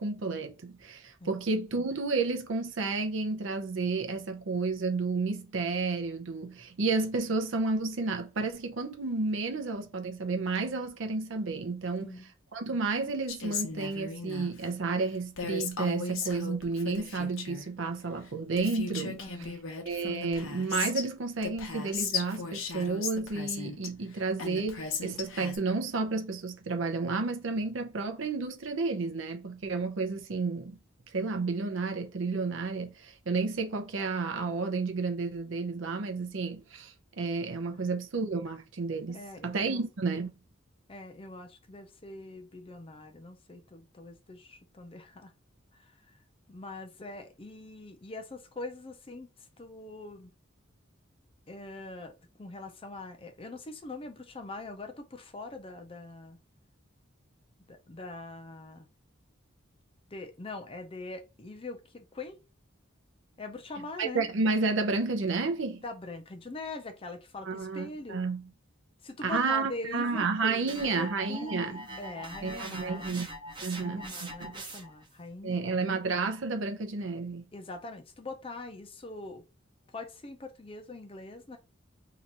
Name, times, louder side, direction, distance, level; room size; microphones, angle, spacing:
voice 1, 0.0-12.1 12.5-19.2 19.8-30.8 31.1-40.3 64.0-65.8 67.4-68.4 69.2-71.8 72.4-73.3 73.6-74.5 75.4-77.4, right 3 dB, 65° right, 0.6 m, -31 dB
voice 2, 12.0-12.3 19.2-19.8 37.7-37.9 39.1-39.8 40.9-45.3 45.7-46.0 46.5-50.3 51.5-56.4 57.7-58.9 60.1-62.4 63.4-64.3 65.8-68.2 69.0-73.2 73.8-75.7 77.5-79.4 79.9-81.6, left 2 dB, 30° left, 0.5 m, -43 dB
Female speech woman speaking, 13.3-14.5 15.4-17.7 18.3-18.4 18.6-21.1 21.4-23.9 24.4-25.6, left 5 dB, 85° left, 0.8 m, -36 dB
sound 1, 70.7-75.1, right 1 dB, 25° right, 0.7 m, -43 dB
2.9 x 2.5 x 4.1 m
head